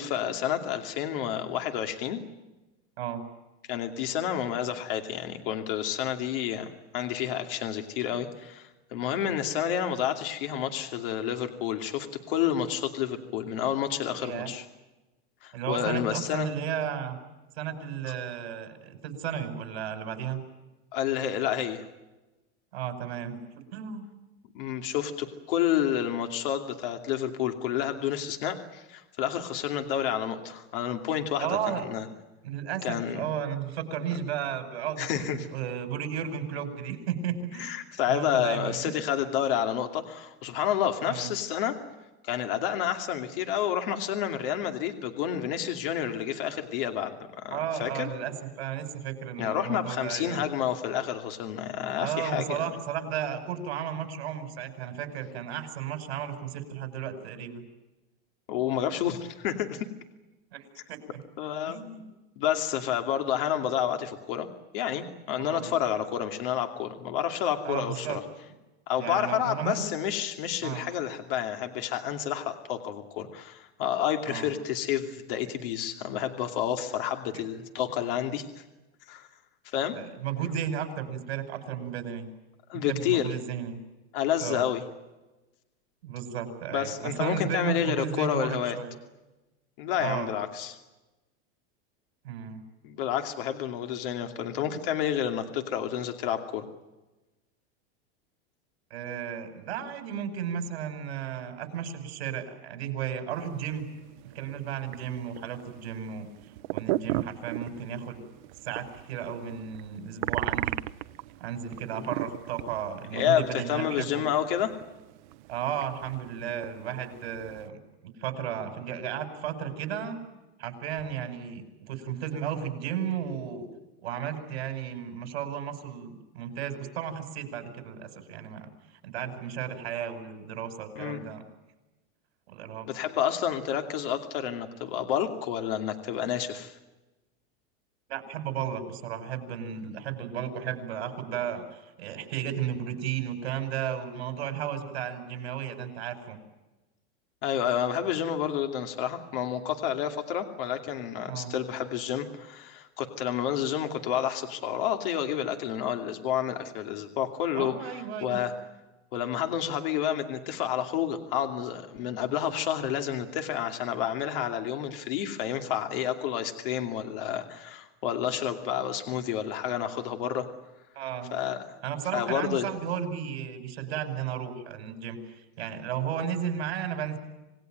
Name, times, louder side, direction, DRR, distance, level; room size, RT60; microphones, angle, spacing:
voice 1, 0.0-2.2 3.7-14.6 15.4-16.5 20.9-21.9 24.5-31.6 31.9-32.0 32.8-33.2 35.0-35.4 37.6-41.8 42.2-48.1 49.4-52.6 58.5-59.9 61.4-61.8 62.4-64.5 64.7-68.2 68.9-78.6 79.1-79.3 79.6-80.0 82.7-83.3 84.1-84.8 86.7-88.8 89.8-90.8 92.8-96.7 113.1-114.7 131.0-131.2 132.9-136.7 147.4-158.5 159.1-170.5 171.3-171.6 172.1-172.7, left 10 dB, 60° left, 6 dB, 2.6 m, -29 dB
voice 2, 14.2-14.5 15.5-17.2 17.6-20.4 22.7-23.4 23.7-24.1 31.4-31.9 32.4-37.8 38.1-38.9 41.0-41.3 47.5-50.4 52.0-57.6 60.5-61.2 61.7-62.2 65.4-65.7 67.6-68.2 69.0-69.8 70.6-70.8 74.3-74.5 77.3-77.4 79.9-82.3 82.7-83.8 84.4-84.6 86.0-88.9 90.0-90.3 92.2-92.6 98.9-103.8 104.3-106.3 106.7-108.3 108.6-110.7 111.4-114.2 115.5-117.8 118.2-120.2 120.6-123.7 124.0-128.7 129.0-131.4 132.5-132.9 138.1-146.4 151.3-151.5 157.5-158.4 170.9-171.3 171.8-177.2, right 9 dB, 75° right, 7 dB, 5.8 m, -34 dB
sound 1, 103.3-117.7, right 18 dB, 45° right, 0.8 m, -38 dB
27.5 x 18.5 x 9.1 m, 1.1 s
supercardioid pair, 170°, 32 cm